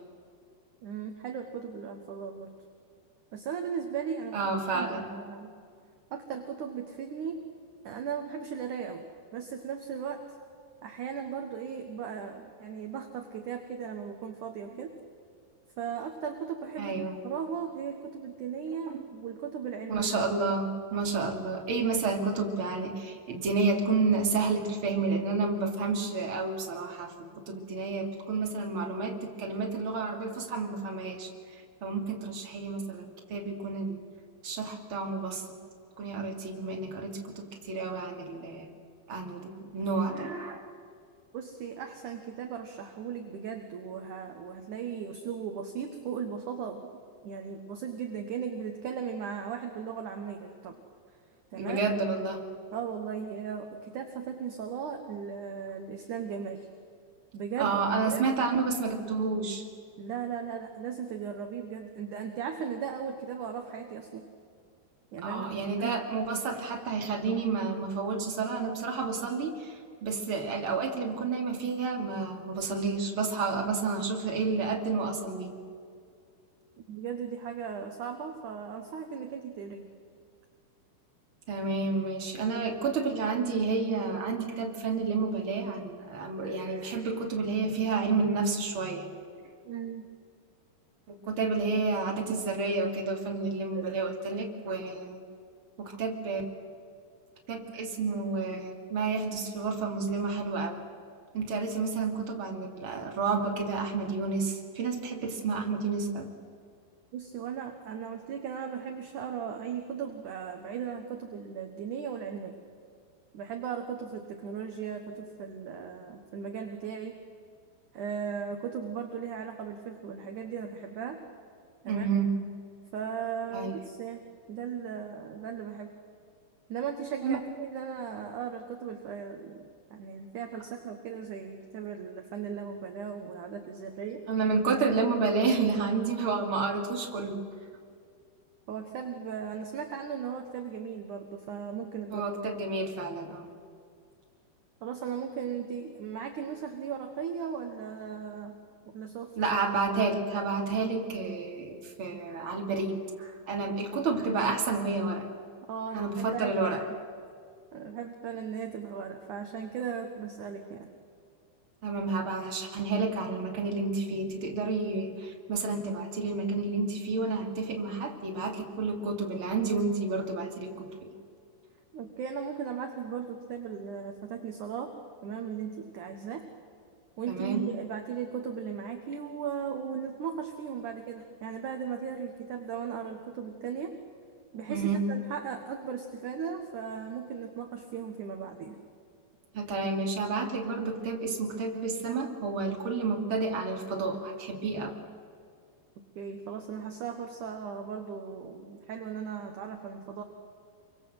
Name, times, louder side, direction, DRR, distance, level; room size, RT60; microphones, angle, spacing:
voice 1, 0.8-2.6 3.3-5.5 6.1-7.4 7.8-9.1 9.3-10.4 10.8-15.0 15.8-20.1 41.3-46.9 47.2-50.8 51.5-51.8 52.7-56.7 57.3-57.8 58.0-58.3 60.0-64.3 65.1-66.0 76.8-79.9 89.7-90.1 107.1-112.6 113.3-117.1 117.9-121.2 121.8-122.1 122.9-125.9 126.7-134.2 138.7-142.3 144.8-148.6 148.9-149.4 155.7-157.0 157.7-160.9 171.9-174.9 175.2-176.5 177.2-184.0 184.5-188.8 196.2-200.2, right 7 dB, 60° right, 5 dB, 2.3 m, -37 dB
voice 2, 4.3-5.1 16.8-17.2 18.9-19.0 19.9-34.0 34.4-35.4 36.0-38.7 39.1-40.7 51.5-52.4 57.6-59.6 65.2-75.5 81.5-89.1 91.3-95.2 95.8-96.4 97.5-100.8 101.3-106.3 121.9-122.3 123.5-123.8 127.2-127.4 134.3-137.5 142.1-143.5 149.4-155.3 155.9-156.8 161.8-171.1 177.3-177.6 184.7-185.0 189.5-195.0, right 4 dB, 35° right, 1 dB, 2.9 m, -30 dB
26.5 x 24.0 x 8.0 m, 2.2 s
omnidirectional pair, 5.0 m